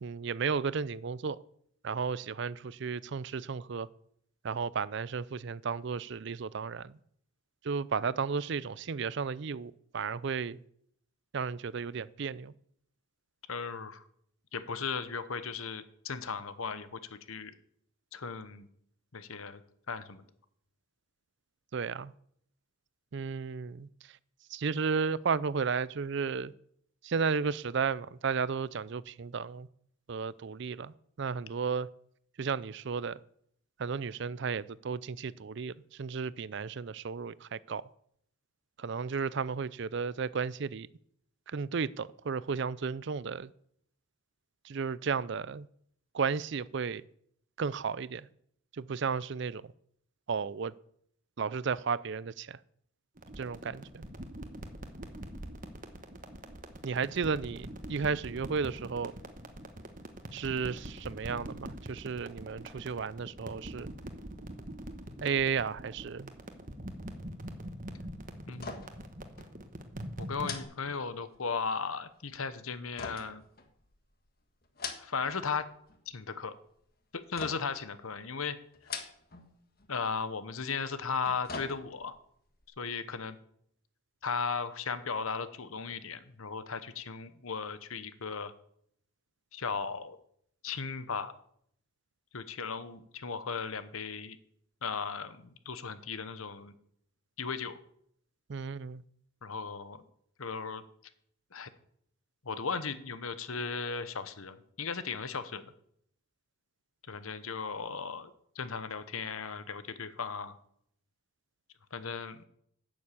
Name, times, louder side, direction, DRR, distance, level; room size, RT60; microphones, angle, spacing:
voice 1, 0.0-1.4 1.8-3.9 4.4-7.0 7.6-10.6 11.3-12.5 21.7-22.1 23.1-24.1 24.5-26.5 27.0-29.7 30.1-31.9 32.4-33.2 33.8-37.9 38.8-40.9 41.5-43.5 44.6-45.7 46.1-47.0 47.6-48.3 48.7-49.6 50.3-50.7 51.4-52.6 53.4-54.0 56.8-59.1 60.3-63.9 65.2-66.3 98.5-99.0, right 5 dB, 55° right, 19 dB, 0.4 m, -33 dB
voice 2, 13.5-14.0 14.5-17.0 17.3-17.5 18.1-18.7 19.1-19.6 19.9-20.2 68.5-68.7 70.2-73.4 75.0-75.7 76.1-76.5 77.1-78.6 79.9-82.2 82.8-83.4 84.2-88.5 89.5-90.2 90.6-91.3 92.3-94.4 94.8-96.7 97.4-97.8 99.4-100.0 100.4-100.8 101.5-101.7 102.4-105.7 107.1-110.6 111.9-112.4, left 5 dB, 80° left, 13 dB, 1.0 m, -36 dB
sound 1, 53.2-70.6, right 1 dB, 40° right, 1.3 m, -44 dB
sound 2, 68.5-69.1 69.4-69.5 70.4-71.5 73.0-74.1 74.6-75.4 75.7-76.3 77.4-77.9 78.7-79.5 79.8-79.9 81.0-82.2 82.6-82.7, left 4 dB, 45° left, 1.5 m, -42 dB
12.0 x 7.3 x 8.4 m, 0.69 s
head